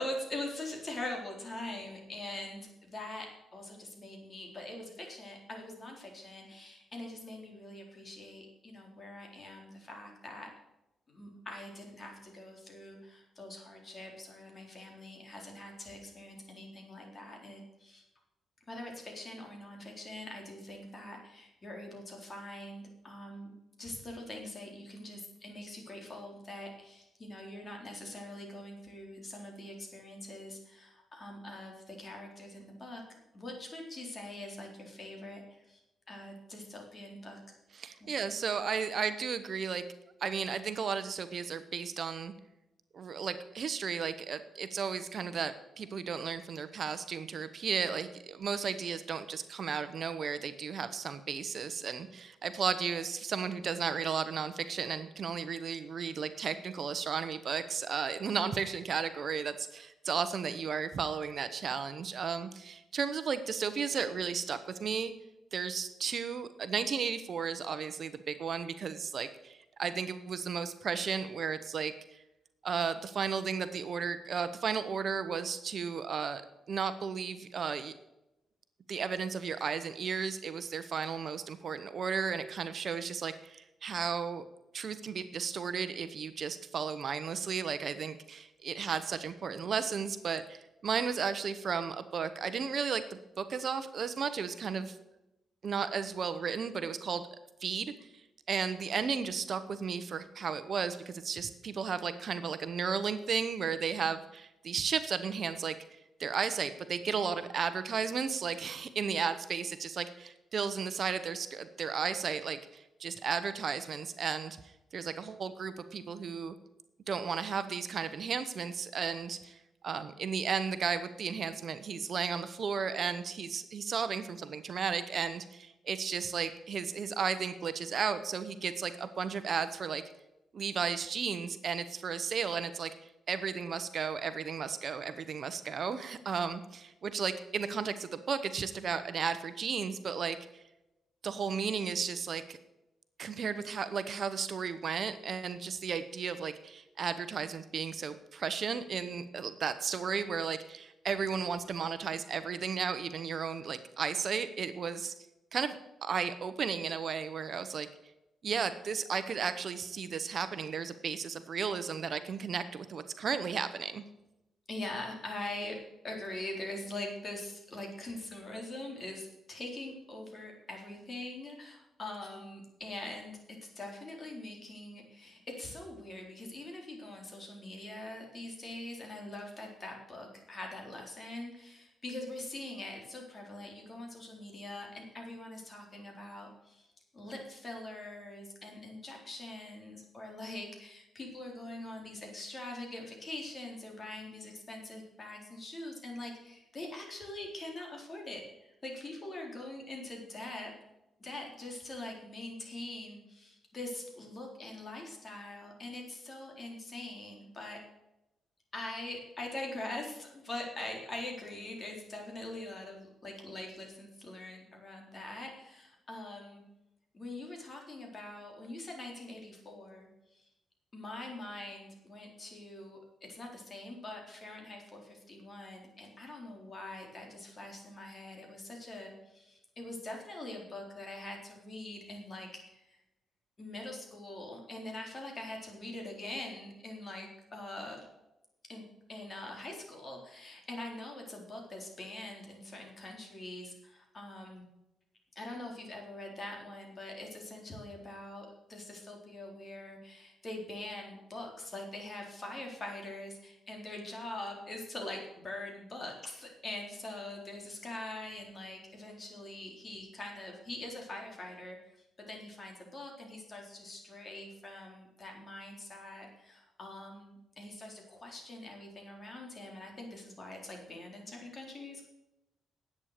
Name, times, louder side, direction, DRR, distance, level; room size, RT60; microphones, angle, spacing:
voice 1, 0.0-10.5 11.1-18.0 18.7-23.5 23.8-33.0 33.3-35.8 36.1-37.4 38.0-38.4 164.7-186.9 187.1-200.7 201.2-207.8 208.7-216.6 217.1-220.5 220.9-233.0 233.6-238.1 238.7-238.8 239.1-244.6 245.4-262.0 262.3-272.0, left 1 dB, 35° left, 1 dB, 4.0 m, -43 dB
voice 2, 37.8-39.8 40.2-42.3 42.9-65.1 65.5-72.2 72.6-76.4 76.7-77.9 78.9-84.4 84.7-95.0 95.6-97.9 98.5-114.6 114.9-116.5 117.1-119.6 119.8-130.0 130.5-132.9 133.3-140.6 141.2-142.6 143.2-155.1 155.5-157.9 158.4-164.0, right 6 dB, 50° right, 11 dB, 0.9 m, -34 dB
11.0 x 8.7 x 6.6 m, 0.92 s
cardioid pair, 110°, 0 cm